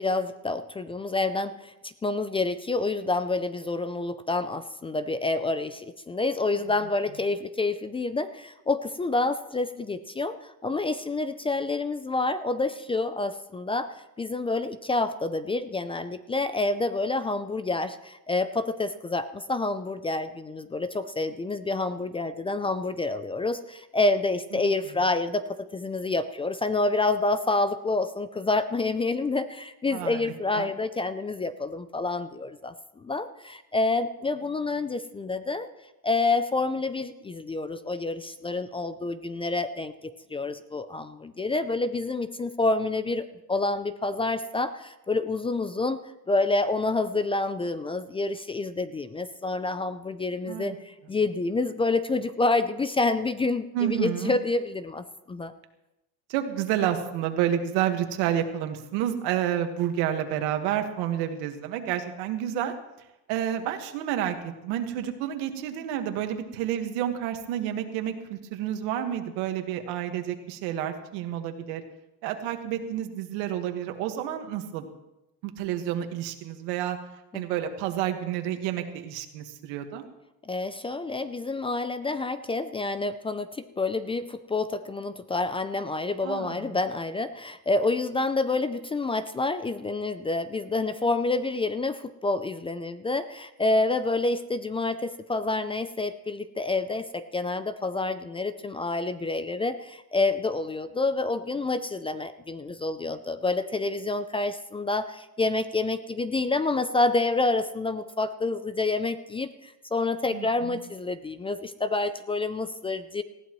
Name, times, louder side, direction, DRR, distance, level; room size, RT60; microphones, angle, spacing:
voice 1, 0.0-35.7 36.0-46.0 46.3-55.5 77.3-77.4 80.4-113.2, left 3 dB, 15° left, 12 dB, 0.4 m, -28 dB
voice 2, 29.9-30.7 50.5-50.8 53.7-54.4 56.3-62.7 63.3-71.8 72.2-74.9 75.4-77.0 77.3-80.1 86.2-86.8 110.3-110.8, right 10 dB, 85° right, 6 dB, 1.7 m, -30 dB
19.5 x 15.5 x 3.1 m, 0.95 s
cardioid pair, 135°, 39 cm